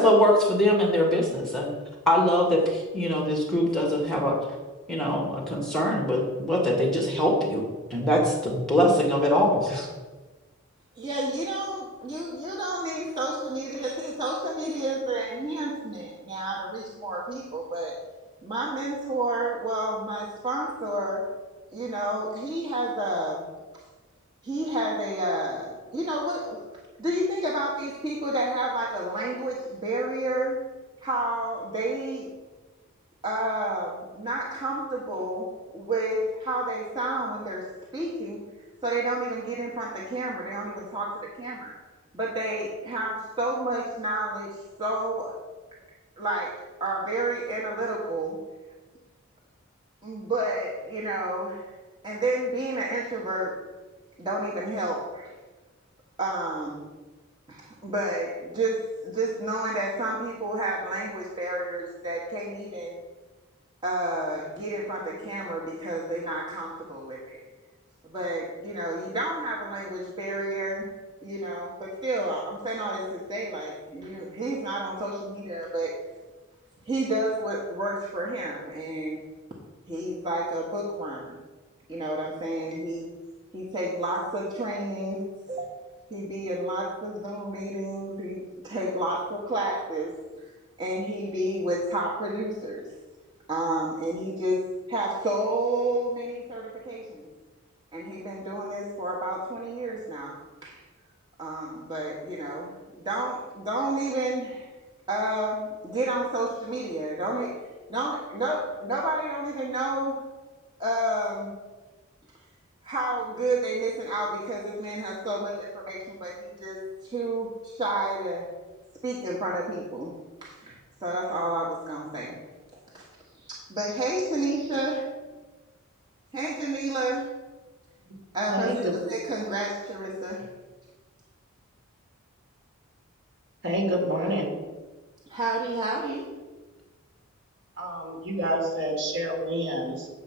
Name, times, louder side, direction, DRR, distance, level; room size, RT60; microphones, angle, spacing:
voice 1, 0.0-1.7 2.1-4.4 4.9-9.9, left 1 dB, ahead, -1 dB, 1.5 m, -23 dB
voice 2, 11.0-18.0 18.4-21.3 21.7-23.5 24.4-26.6 27.0-30.6 31.0-32.3 33.2-38.4 38.8-41.7 42.1-45.4 46.2-48.4 50.0-51.7 52.0-53.6 54.2-55.3 56.2-56.8 57.5-63.0 63.8-67.4 68.0-70.9 71.2-75.9 76.9-79.2 79.9-81.4 81.9-83.1 83.5-90.1 90.8-92.9 93.5-97.3 97.9-100.8 101.4-104.7 105.1-107.6 107.9-110.2 110.8-111.5 112.8-118.5 119.0-120.1 120.4-122.4 122.7-123.0 123.4-125.1 126.3-127.3 128.3-130.5 135.3-136.3, right 1 dB, 20° right, -5 dB, 1.3 m, -30 dB
voice 3, 128.5-129.0 133.6-134.5 137.8-140.1, equal, 55° right, 1 dB, 2.2 m, -28 dB
8.0 x 4.9 x 7.3 m, 1.2 s
head